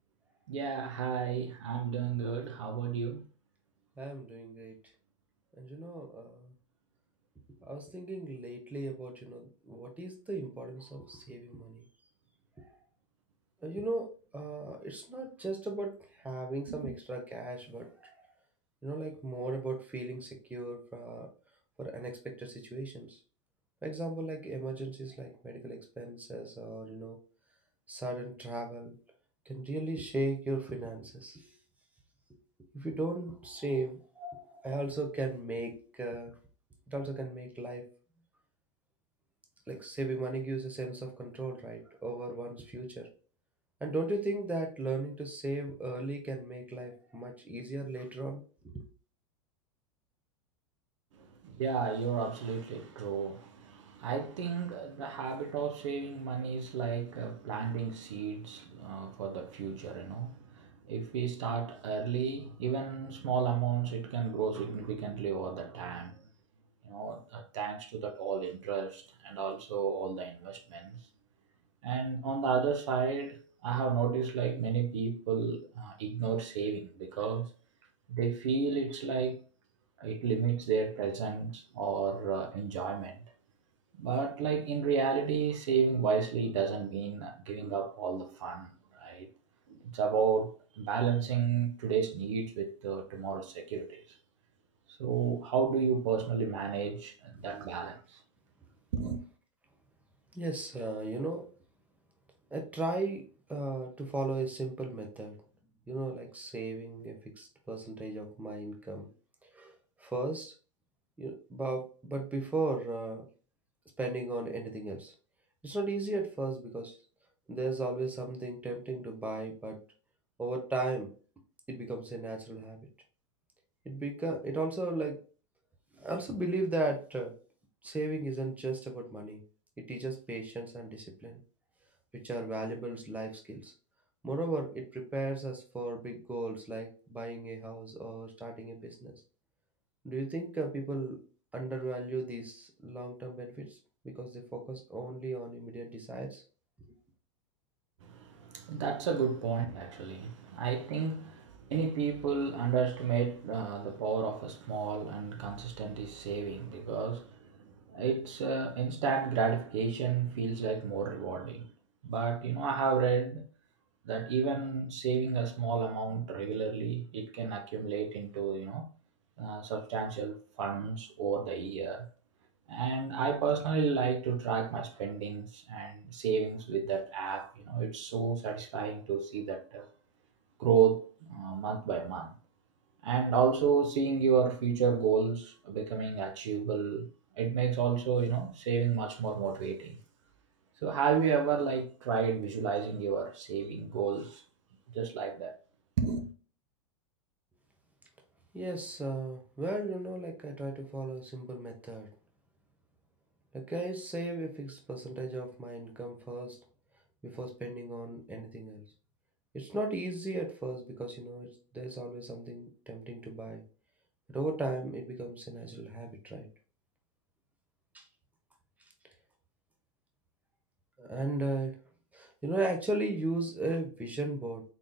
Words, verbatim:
Yeah, hi, I'm doing good. How about you? I'm doing great. And you know, uh, I was thinking lately about, you know, what is the importance of saving money? Uh, you know, uh, it's not just about having some extra cash, but, you know, like more about feeling secure for, for unexpected situations. For example, like emergencies like medical expenses or, you know, sudden travel can really shake your finances. If you don't save, I also can make uh, it also can make life like saving money gives a sense of control, right, over one's future. And don't you think that learning to save early can make life much easier later on? Yeah, you're absolutely true. I think uh, the habit of saving money is like uh, planting seeds uh, for the future, you know. If we start early, even small amounts, it can grow significantly over the time, you know, uh, thanks to that all interest and also all the investments. And on the other side, I have noticed like many people uh, ignore saving because they feel it's like it limits their presence or uh, enjoyment. But like in reality, saving wisely doesn't mean giving up all the fun, right? It's about balancing today's needs with uh, tomorrow's securities. So how do you personally manage that balance? Yes, uh, you know, I try uh, to follow a simple method, you know, like saving a fixed percentage of my income first, you, but, but before uh, spending on anything else. It's not easy at first because there's always something tempting to buy, but over time, it becomes a natural habit. It beca- it also like I also believe that uh, saving isn't just about money. It teaches patience and discipline, which are valuable life skills. Moreover, it prepares us for big goals like buying a house or starting a business. Do you think uh, people undervalue these long term benefits because they focus only on immediate desires? That's a good point, actually. I think many people underestimate uh, the power of a small and consistent saving because it's uh, instant gratification feels like more rewarding. But you know, I have read that even saving a small amount regularly, it can accumulate into you know uh, substantial funds over the year. And I personally like to track my spendings and savings with that app. You know, it's so satisfying to see that uh, growth uh, month by month, and also seeing your future goals becoming achievable. It makes also you know saving much more motivating. So have you ever like tried visualizing your saving goals just like that? Yes, uh, well, you know, like I try to follow a simple method. Like I save a fixed percentage of my income first before spending on anything else. It's not easy at first because you know it's, there's always something tempting to buy. But over time, it becomes a natural habit, right? And uh, you know, I actually use a vision board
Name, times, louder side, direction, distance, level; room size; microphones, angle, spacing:
voice 1, 0.5-3.2 16.8-16.9 51.2-66.2 66.8-71.0 71.8-77.5 78.1-79.4 80.0-83.1 84.0-89.3 89.7-94.0 95.0-98.2 98.9-99.2 148.0-161.7 162.0-163.4 164.0-168.9 169.4-172.1 172.7-179.9 180.6-182.3 183.0-187.1 187.4-190.0 190.8-194.4 194.9-195.6 196.0-196.3, right 6 dB, 70° right, 0.7 m, -32 dB
voice 2, 4.0-4.7 5.6-6.5 7.6-11.8 12.6-12.7 13.6-14.1 14.3-18.1 18.8-21.3 21.8-23.2 23.8-27.2 27.9-29.0 29.5-31.5 32.7-36.3 36.9-37.8 39.7-43.1 43.8-48.7 97.3-97.4 100.3-101.4 102.5-105.3 105.9-109.1 109.4-110.5 111.2-113.2 114.0-115.1 115.6-117.0 117.5-119.8 120.4-121.1 121.7-122.9 123.8-125.2 125.9-127.3 127.8-129.4 129.8-131.4 132.1-133.7 134.2-139.1 140.0-141.2 141.5-143.8 144.0-146.4 198.5-202.1 203.5-206.6 207.2-208.8 209.5-213.6 214.3-216.5 217.9-218.0 221.0-221.7 222.1-224.6, right 2 dB, 10° right, 1.0 m, -37 dB
3.9 x 3.6 x 2.3 m
hypercardioid pair, 100°, 16 cm